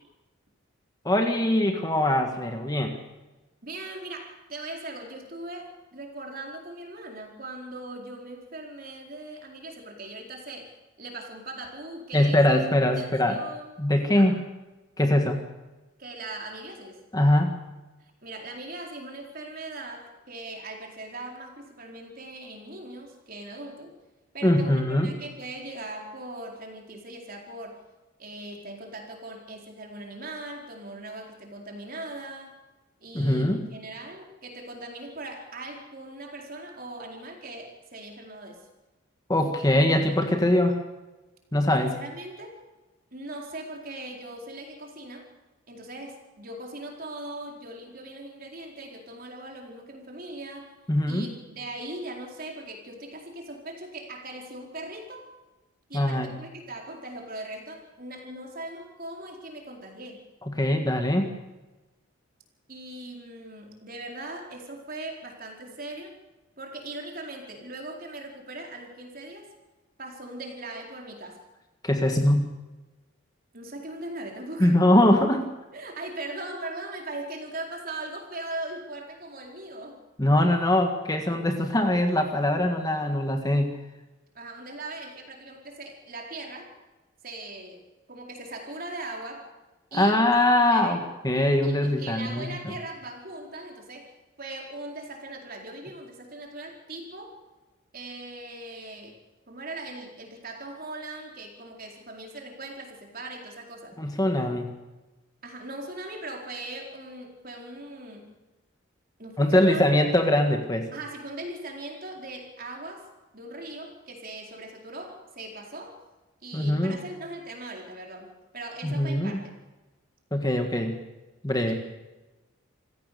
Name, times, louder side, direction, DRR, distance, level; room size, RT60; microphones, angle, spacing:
voice 1, 1.0-3.0 12.1-13.4 13.8-14.4 15.0-15.4 17.1-17.6 24.4-25.1 33.1-33.7 39.3-40.8 41.5-41.9 50.9-51.3 55.9-56.3 60.5-61.3 71.8-72.5 74.6-75.4 80.2-83.7 89.9-92.5 104.0-104.7 109.4-110.9 116.5-117.0 118.8-119.4 120.3-120.9 121.4-121.7, left 1 dB, 20° left, 5 dB, 1.7 m, -22 dB
voice 2, 3.6-10.7 11.0-13.7 14.1-14.3 16.0-17.0 18.0-23.9 24.3-27.8 28.2-32.6 33.0-38.7 41.8-42.5 43.1-45.3 45.7-50.7 51.1-55.3 55.9-60.2 62.7-66.1 66.6-69.5 70.0-71.4 73.5-74.8 75.7-80.0 84.3-86.7 87.2-87.8 88.1-89.5 89.9-90.2 90.7-91.0 91.6-97.4 97.9-99.2 99.5-104.0 105.4-108.3 109.2-109.8 110.9-113.0 113.3-116.0 116.4-119.5 121.6-121.8, right 2 dB, 45° right, 1 dB, 4.5 m, -40 dB
26.5 x 16.0 x 6.9 m, 1.1 s
head